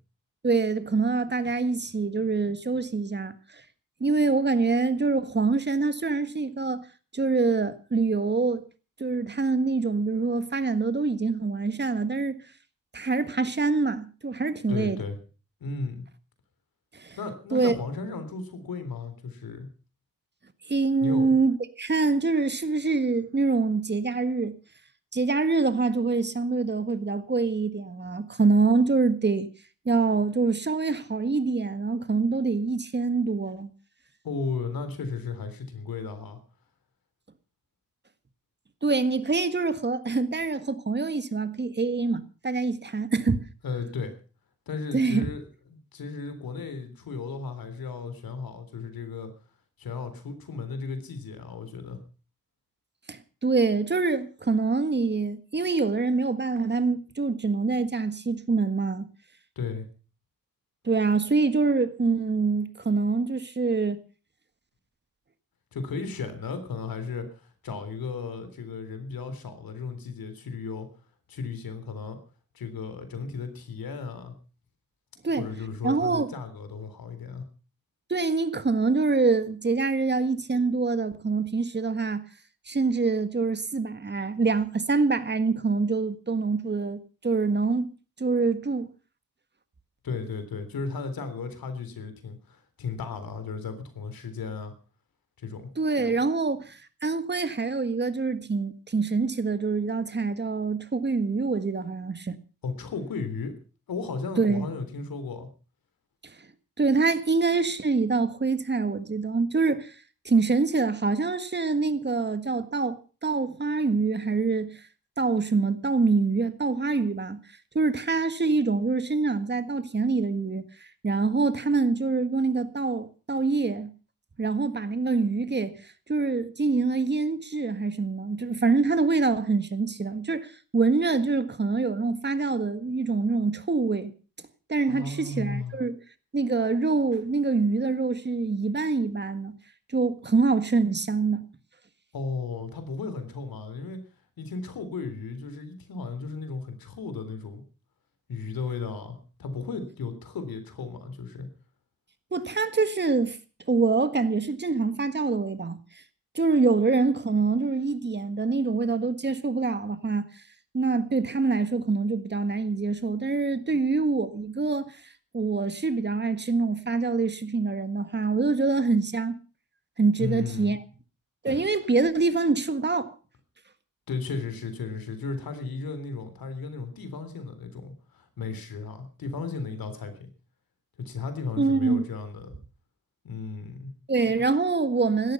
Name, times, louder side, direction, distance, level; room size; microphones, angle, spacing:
voice 1, 0.4-3.3 4.0-6.8 7.1-8.6 9.0-12.4 12.9-15.0 16.9-17.2 17.5-17.7 20.7-24.5 25.1-29.5 29.8-33.7 38.8-43.5 44.9-45.3 53.1-59.1 60.8-64.0 75.2-75.5 75.8-76.3 78.1-82.2 82.7-87.9 88.2-88.9 95.8-102.4 104.4-104.7 106.8-109.9 110.2-114.8 115.2-117.4 117.7-120.6 121.0-123.9 124.4-125.7 126.1-134.1 134.7-135.9 136.3-139.5 139.9-141.5 152.3-153.4 153.7-155.8 156.3-160.3 160.7-165.0 165.3-169.4 170.0-170.8 171.4-173.1 181.6-182.0 184.1-185.3, right 4 dB, 30° right, 1.6 m, -25 dB
voice 2, 14.7-15.2 15.6-16.0 17.2-19.7 21.0-21.4 34.2-36.4 43.6-44.2 44.7-45.4 45.7-49.3 49.8-52.0 59.6-59.9 65.7-70.9 71.3-72.2 72.5-74.3 75.4-77.4 90.0-94.7 95.4-95.7 102.6-103.5 103.9-105.5 134.9-135.8 142.1-144.0 144.4-147.6 148.3-151.5 163.7-163.8 170.2-170.8 174.1-180.3 181.0-182.5 183.2-183.9, left 4 dB, 90° left, 3.7 m, -35 dB
17.0 x 13.0 x 5.6 m
wide cardioid pair, 105°, 34 cm